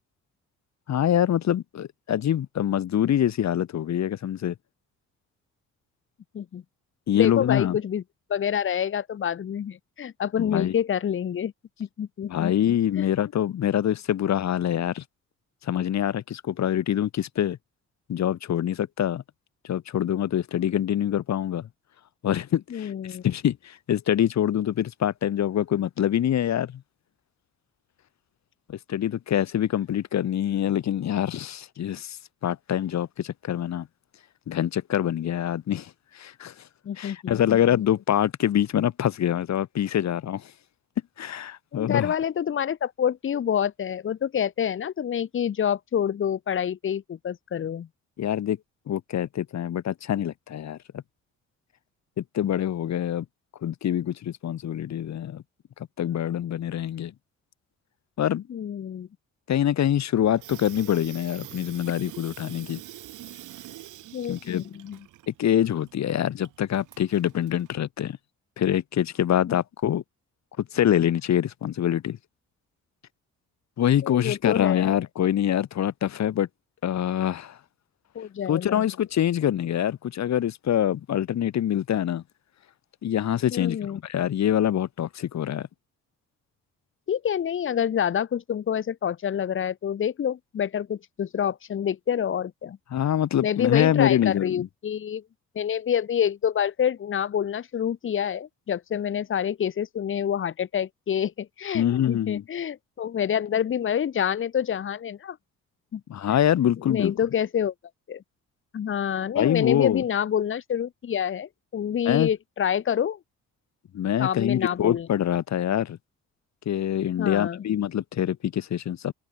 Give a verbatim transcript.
हाँ यार, मतलब अ, अजीब मजदूरी जैसी हालत हो गई है कसम से। ये लोग देखो ना। भाई, कुछ भी वगैरह रहेगा तो बाद में है, अपन भाई मिलके कर लेंगे। भाई मेरा तो मेरा तो इससे बुरा हाल है यार। समझ नहीं आ रहा किसको प्रायोरिटी दूं, किस पे। जॉब छोड़ नहीं सकता। जॉब छोड़ दूंगा तो स्टडी कंटिन्यू कर पाऊंगा। और हम्म। स्टडी स्टडी छोड़ दूं तो फिर इस पार्ट टाइम जॉब का कोई मतलब ही नहीं है यार। स्टडी तो कैसे भी कंप्लीट करनी ही है, लेकिन यार इस पार्ट टाइम जॉब के चक्कर में ना घन चक्कर बन गया है आदमी। ऐसा लग रहा है दो पार्ट के बीच में ना फंस गया हूं, ऐसा और पीछे जा रहा हूँ। घर ओह, वाले तो तुम्हारे सपोर्टिव बहुत है, वो तो कहते हैं ना तुम्हें कि जॉब छोड़ दो, पढ़ाई पे ही फोकस करो। यार देख, वो कहते तो हैं बट अच्छा नहीं लगता यार। अब इतने बड़े हो गए, अब खुद की भी कुछ रिस्पॉन्सिबिलिटीज हैं। अब कब तक बर्डन बने रहेंगे। पर हम्म। कहीं ना कहीं शुरुआत तो करनी पड़ेगी ना यार, अपनी जिम्मेदारी खुद उठाने की। क्योंकि हम्म। एक एज होती है यार जब तक आप ठीक है डिपेंडेंट रहते हैं। फिर एक एज के बाद आपको खुद से ले लेनी चाहिए रिस्पॉन्सिबिलिटीज। वही वो कोशिश कर तो रहा है। हूँ यार। कोई नहीं यार, थोड़ा टफ है बट हो सोच रहा जाएगा। हूँ इसको चेंज करने का यार। कुछ अगर इस पर अल्टरनेटिव मिलता है ना, तो यहाँ से चेंज हम्म। करूंगा यार। ये वाला बहुत टॉक्सिक हो रहा है। ठीक है, नहीं अगर ज्यादा कुछ तुमको ऐसे टॉर्चर लग रहा है तो देख लो, बेटर कुछ दूसरा ऑप्शन देखते रहो, और क्या। हाँ मतलब मैं भी वही है मेरी ट्राई कर नज़र रही हूँ में। कि मैंने भी अभी एक दो बार से ना बोलना शुरू किया है। जब से मैंने सारे केसेस सुने वो हार्ट अटैक के, हम्म। तो मेरे अंदर भी, मेरे जान है तो जहान है ना। हाँ यार, बिल्कुल नहीं तो बिल्कुल। कैसे होगा फिर। हाँ, नहीं भाई मैंने वो भी अभी ना बोलना शुरू किया है, तुम मैं भी ट्राई करो मैं काम में कहीं ना रिपोर्ट बोलने। पढ़ रहा था यार कि इंडिया में हाँ। भी मतलब थेरेपी के सेशन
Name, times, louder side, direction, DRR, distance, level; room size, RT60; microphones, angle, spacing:
voice 1, 0.9-4.5 7.1-7.8 10.4-10.7 12.3-15.0 15.6-17.6 18.1-19.2 19.7-21.7 22.2-22.9 23.2-26.8 28.7-32.2 32.4-33.9 34.5-36.5 37.0-40.5 41.2-42.1 48.2-48.6 48.9-51.0 52.2-53.2 53.6-55.4 56.0-57.1 58.2-58.4 59.5-62.8 64.3-64.6 65.3-68.2 68.6-70.0 70.6-72.2 73.8-76.5 76.8-77.6 78.5-82.2 83.0-85.7 92.9-94.7 101.7-102.4 106.1-107.1 109.3-110.0 112.1-112.3 113.9-116.0 116.7-119.1, left 10 dB, 65° left, 2.6 m, -25 dB
voice 2, 7.1-8.0 8.3-11.5 11.8-12.5 13.0-13.1 22.7-23.2 36.8-37.8 41.7-47.9 58.5-59.1 64.1-65.0 69.5-69.6 74.0-74.9 78.1-78.8 83.5-84.0 87.1-92.8 93.4-95.2 95.5-105.4 105.9-106.0 106.8-107.7 108.1-108.2 108.7-113.2 114.2-115.1 117.2-117.7, left 9 dB, 40° left, 0.9 m, -27 dB
Water tap faucet / Sink (filling or washing), 60.2-67.7, right 14 dB, 85° right, 3.3 m, -46 dB
open air
cardioid pair, 90°, 30 cm